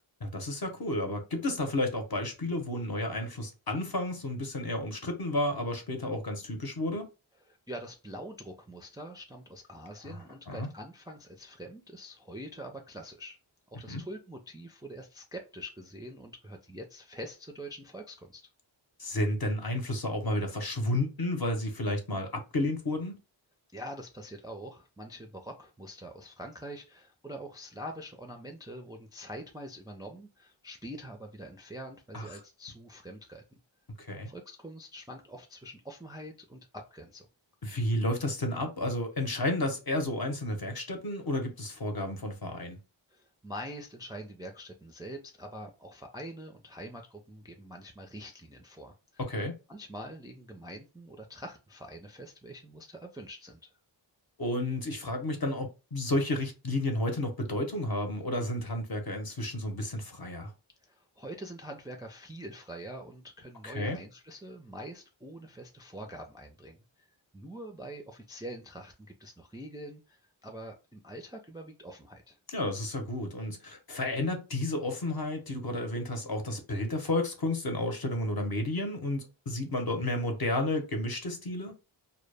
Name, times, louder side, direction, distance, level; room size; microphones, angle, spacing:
voice 1, 0.2-7.1 10.0-10.2 10.5-10.7 13.9-14.0 19.0-23.2 32.1-32.3 34.0-34.3 37.6-42.8 49.2-49.6 54.4-60.5 63.6-64.0 72.5-81.7, left 1 dB, 50° left, 0.7 m, -32 dB
voice 2, 7.5-13.4 13.7-18.5 23.7-33.4 34.3-37.3 43.1-49.2 49.7-53.7 60.8-67.1 67.3-72.4, equal, 10° right, 0.3 m, -44 dB
2.0 x 2.0 x 3.2 m
wide cardioid pair, 45°, 48 cm